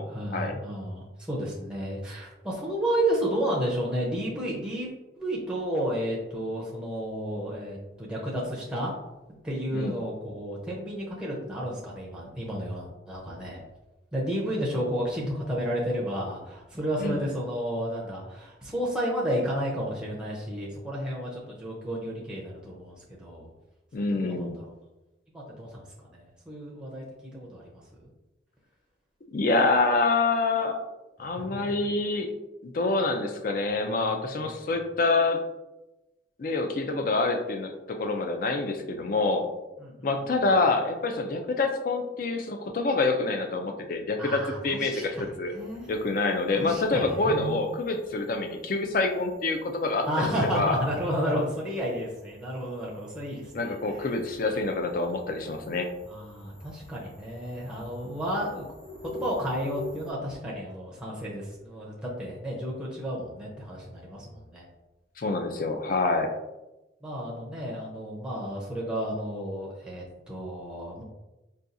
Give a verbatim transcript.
はい。ああ、そうですね。まあ、その場合ですとどうなんでしょうね。ディーブイ、ディーブイ と、えっと、その、えっと、略奪したっていうん。うのを、こう、天秤にかけるってのあるんですかね、今、今の世の中ね。で ディーブイ の証拠がきちんと固められてれば、それはそれで、うん。その、なんだ、総裁まではいかないかもしれないし、そこら辺はちょっと状況によりけりになると思うんですけど、うどうなんだん。ろうな。今ってどうなんですかね。そういう話題って聞いたことあります？いやー、あんまり、どうなんですかね。まあ私もそういった例を聞いたことがあるっていうようなところまではないんですけども、うんうんまあたうん。だ、やっぱりその略奪婚っていうその言葉が良くないなと思ってて、略奪っああ、ていうイメージが確かに一つね。良くないので、まあ例え確かばこういうのにね。を区別するために救済婚っていう言葉があったりすれああ、ば、なるほど、なるほど。それ以外ですね。なるほど、なるほど。それいいですね。なんかこう区別しやすいのかなとは思ったりしますね。ああ、確かにね。あの、わ、言葉を変えようっていうのは確かにあの賛成です。もうだってね、状況違うもんねって話になりますもんね。そうなんですよ。はい。まあ、あのね、あの、まあ、それが、あの、えーっと、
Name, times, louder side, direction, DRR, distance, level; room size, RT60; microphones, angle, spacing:
voice 1, 0.0-4.9 5.2-8.9 9.4-13.6 14.1-23.5 24.0-24.7 25.3-27.0 27.3-28.1 31.4-31.5 33.8-34.6 39.8-40.1 44.2-45.3 45.5-45.9 46.5-47.6 50.1-54.1 56.1-58.6 59.1-64.7 67.0-71.0, equal, 5° right, -4 dB, 0.5 m, -32 dB
voice 2, 23.9-24.5 29.3-30.8 31.2-32.3 32.6-35.4 36.4-39.5 40.0-45.5 45.9-50.8 53.5-55.9 65.2-66.3, left 3 dB, 45° left, 5 dB, 0.4 m, -26 dB
sound 1, 45.5-60.1, left 1 dB, 75° left, 1.5 m, -48 dB
4.0 x 2.3 x 2.5 m, 1.0 s
head